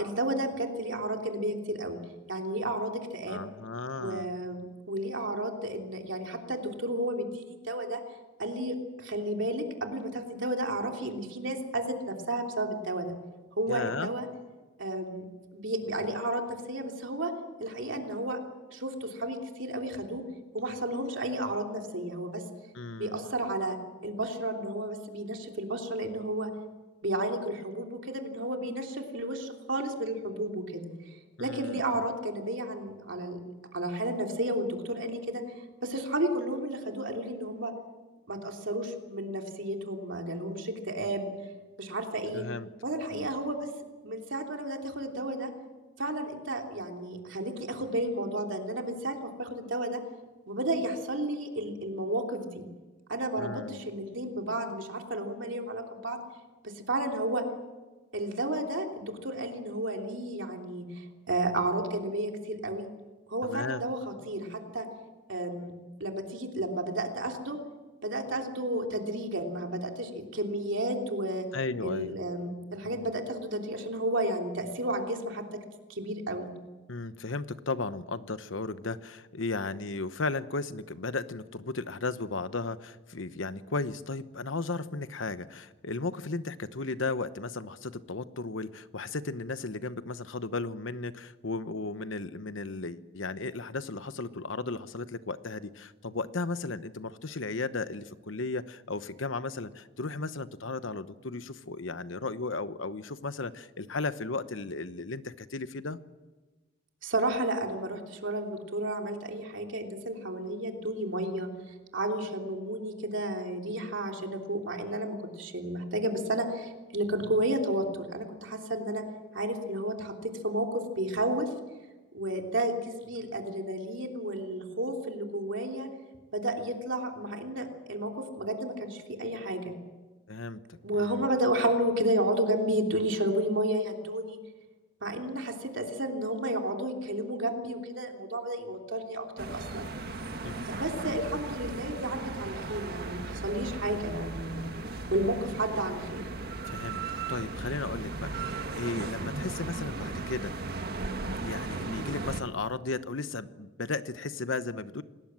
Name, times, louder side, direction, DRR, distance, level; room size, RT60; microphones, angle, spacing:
voice 1, 0.0-2.0 2.3-3.4 4.0-8.0 8.4-13.1 13.6-14.3 14.8-15.3 15.5-17.3 17.6-18.4 18.7-20.2 20.5-22.4 23.0-26.5 27.0-30.9 31.4-35.4 35.8-37.7 38.3-41.3 41.8-42.5 42.8-43.7 44.0-45.5 46.0-50.0 50.5-52.6 53.1-56.2 56.6-57.5 58.1-62.9 63.3-64.9 65.3-65.7 66.0-67.6 68.0-71.5 71.8-75.4 75.9-76.5 107.0-111.5 111.9-119.1 119.3-121.5 122.1-125.9 126.3-129.7 130.8-134.4 135.0-139.9 140.7-144.7 145.1-146.3, right 1 dB, 65° right, 2 dB, 3.2 m, -32 dB
voice 2, 3.3-4.3 13.7-14.1 22.7-23.2 31.4-32.0 42.3-42.7 43.1-43.3 53.4-53.8 63.4-63.8 71.5-72.1 72.8-73.1 76.9-106.0 130.3-131.2 140.4-140.7 146.7-147.0 147.3-150.5 151.4-155.0, left 3 dB, 70° left, 12 dB, 1.0 m, -35 dB
sound 1, 139.4-152.4, right 3 dB, 50° right, 1.7 m, -36 dB
27.5 x 19.0 x 7.6 m, 1.2 s
head